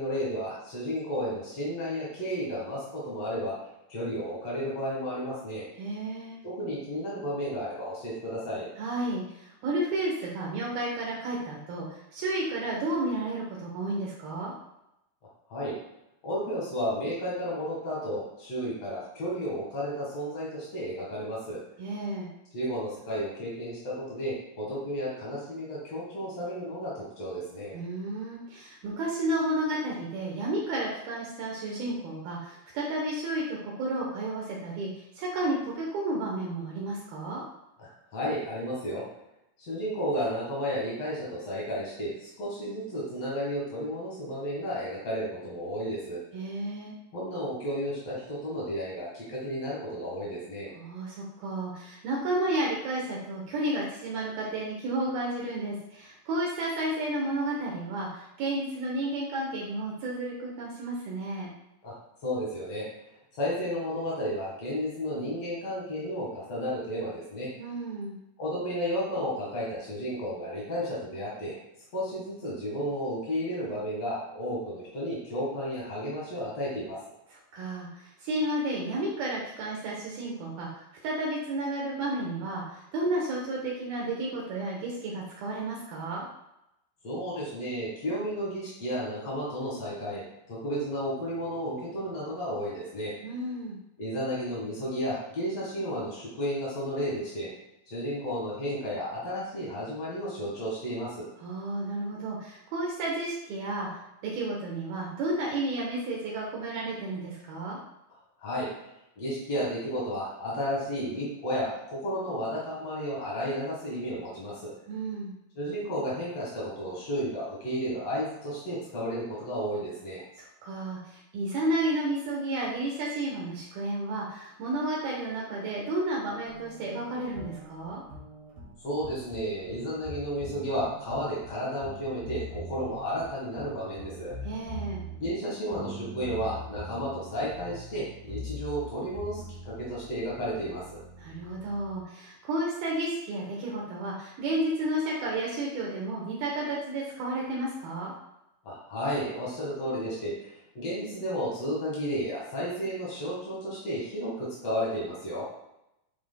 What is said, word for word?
の例では、主人公への信頼や敬意が増すこともあれば、距離を置かれる場合もありますね。へえ。特に気になる場面があれば教えてください。はい。オルフェウスが冥界から帰った後、周囲からどう見られることが多いんですか？あはい。オルフェウスは冥界から戻った後、周囲から距離を置かれた存在として描かれます。ええ。死後の世界を経験したことで、孤独や悲しみが強調されるのが特徴ですね。うーん。昔の物語で闇から帰還した主人公が再び周囲と心を通わせたり、社会に溶け込む場面もありますか？はい、ありますよ。主人公が仲間や理解者と再会して、少しずつつながりを取り戻す場面が描かれることも多いです。ええ。困難を共有した人との出会いがきっかけになることが多いですね。ああ、そっか。仲間や理解者と距離が縮まる過程に希望を感じるんです。こうした再生の物語は、現実の人間関係にも通ずる気がしますね。あ、そうですよね。再生の物語は現実の人間関係にも重なるテーマですね。うん。孤独や違和感を抱えた主人公が理解者と出会って、少しずつ自分を受け入れる場面が多くの人に共感や励ましを与えています。そっか。神話で闇から帰還した主人公が再びつながる場面には、どんな象徴的な出来事や儀式が使われますか？そうですね。清めの儀式や仲間との再会、特別な贈り物を受け取るなどが多いですね。うん。イザナギのみそぎやギリシャ神話の祝宴がその例でして、主人公の変化や新しい始まりを象徴しています。ああ、なるほど。こうした知識や出来事にはどんな意味やメッセージが込められてるんですか？はい。儀式や出来事は新しい一歩や心のわだかまりを洗い流す意味を持ちます。うん。主人公が変化したことを周囲が受け入れる合図として使われることが多いですね。そっか。イザナギのみそぎやギリシャ神話の祝宴は物語の中でどんな場面として描かれるんですか？そうですね。イザナギのみそぎは川で体を清めて心も新たになる場面です。ええ。ギリシャ神話の祝宴は仲間と再会して日常を取り戻すきっかけとして描かれています。なるほど。こうした儀式や出来事は現実の社会や宗教でも似た形で使われてますか？あはい、おっしゃる通りでして、現実でも通過儀礼や再生の象徴として広く使われていますよ。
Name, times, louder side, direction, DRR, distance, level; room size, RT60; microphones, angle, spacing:
voice 1, 0.0-3.5 3.9-5.7 6.4-8.7 15.5-15.7 16.2-21.6 22.5-27.8 37.8-39.0 39.6-46.2 47.1-50.7 61.8-61.9 62.2-62.9 63.4-67.5 68.4-71.6 71.9-77.0 87.0-93.1 94.0-97.5 97.9-101.3 108.4-108.7 109.1-114.7 115.5-120.2 128.8-134.3 135.1-141.0 148.6-155.5, equal, 75° left, -6 dB, 1.5 m, -33 dB
voice 2, 5.8-6.4 8.8-14.5 21.8-22.3 27.7-37.4 46.3-46.9 50.7-61.5 67.6-68.2 77.3-86.3 93.2-93.8 101.4-103.9 104.2-107.8 114.9-115.3 120.4-128.0 134.4-135.0 141.2-148.1, right 1 dB, 80° right, -3 dB, 2.1 m, -32 dB
sound 1, 126.5-142.0, equal, 55° right, 2.9 m, -43 dB
11.0 x 4.7 x 2.2 m, 0.85 s
omnidirectional pair, 5.7 m